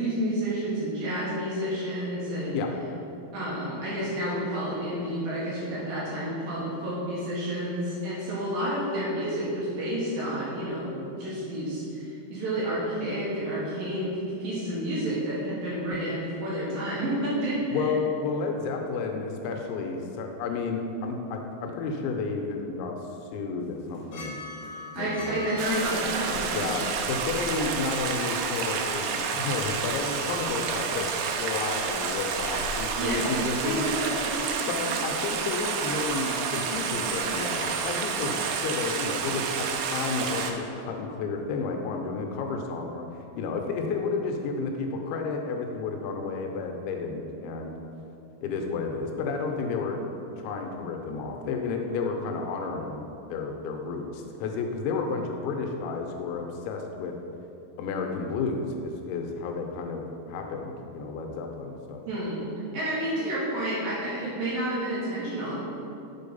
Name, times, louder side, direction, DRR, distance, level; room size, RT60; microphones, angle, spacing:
voice 1, 0.0-2.6 3.3-17.9 24.9-26.7 33.0-33.4 33.6-34.9 62.0-62.4 62.7-65.5, right 1 dB, 65° right, -8 dB, 2.5 m, -30 dB
voice 2, 17.7-23.0 23.3-24.4 25.0-25.4 26.5-31.1 31.4-33.8 34.7-43.1 43.4-47.7 48.4-50.0 50.4-57.1 57.8-62.0, left 4 dB, 85° left, 2 dB, 3.1 m, -31 dB
sound 1, 23.6-37.2, left 2 dB, 55° left, 1.9 m, -45 dB
Stream, 25.6-40.5, right 6 dB, 85° right, 2.2 m, -30 dB
7.1 x 4.5 x 5.4 m, 2.8 s
omnidirectional pair, 5.2 m